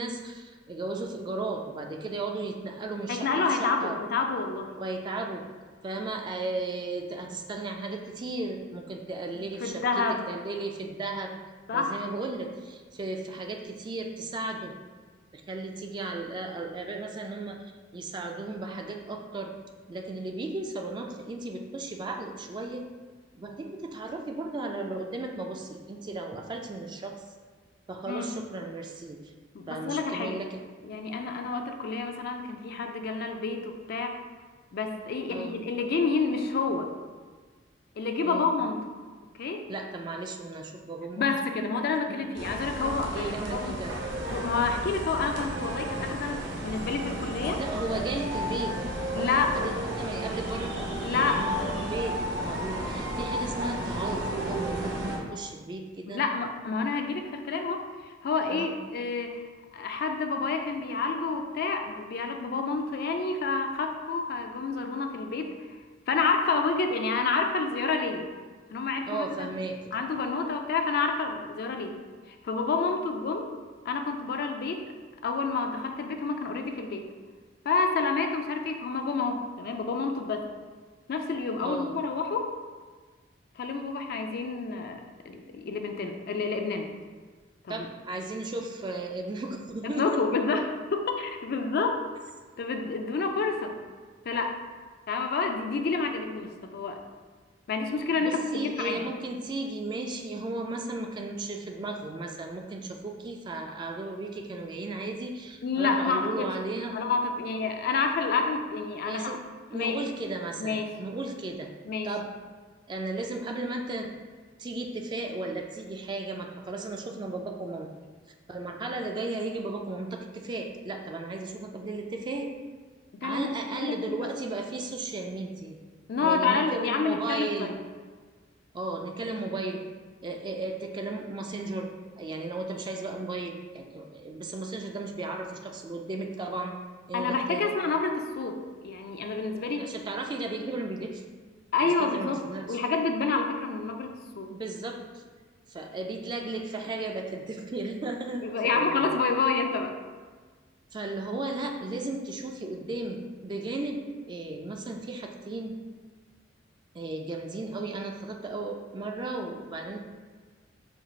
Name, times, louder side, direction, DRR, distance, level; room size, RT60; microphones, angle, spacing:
voice 1, 0.0-4.0 4.8-5.4 5.8-11.3 11.7-14.7 15.3-17.6 17.9-19.5 19.9-22.9 23.3-27.2 27.9-29.3 29.7-30.7 35.3-35.7 38.2-38.5 39.7-41.3 42.1-42.2 43.1-43.9 47.6-48.8 49.5-50.8 51.1-56.2 58.5-58.8 69.1-70.0 81.6-81.9 87.7-90.2 98.2-107.0 109.0-109.4 109.7-111.7 112.0-112.3 112.9-114.1 114.6-117.9 118.5-122.5 123.2-125.8 126.2-127.7 128.7-129.8 130.2-131.9 132.2-136.7 137.1-137.7 139.8-141.2 141.8-142.8 144.5-145.2 145.7-149.1 150.9-155.8 156.9-160.0, right 2 dB, 25° right, 3 dB, 0.3 m, -35 dB
voice 2, 3.1-4.7 9.6-10.2 11.7-12.0 28.1-28.3 29.5-30.4 30.8-34.2 34.7-36.9 38.0-38.8 39.4-39.6 41.2-43.8 44.3-47.6 49.1-49.6 51.0-51.4 56.1-59.4 59.7-65.5 66.1-68.3 68.7-69.5 69.9-72.0 72.3-73.6 73.9-74.8 75.2-77.1 77.6-80.5 81.1-82.5 83.6-86.9 87.6-87.9 89.8-92.0 92.6-93.7 94.3-94.6 95.1-97.0 97.7-99.0 105.6-106.5 106.9-109.4 109.7-110.0 110.6-110.9 111.8-112.1 123.1-124.3 126.1-127.7 137.1-139.9 141.7-142.4 142.7-144.5 148.4-149.9, left 4 dB, 55° left, 5 dB, 0.4 m, -29 dB
sound 1, 42.4-55.2, right 1 dB, 70° right, 0.8 m, -33 dB
4.4 x 2.4 x 3.9 m, 1.4 s
head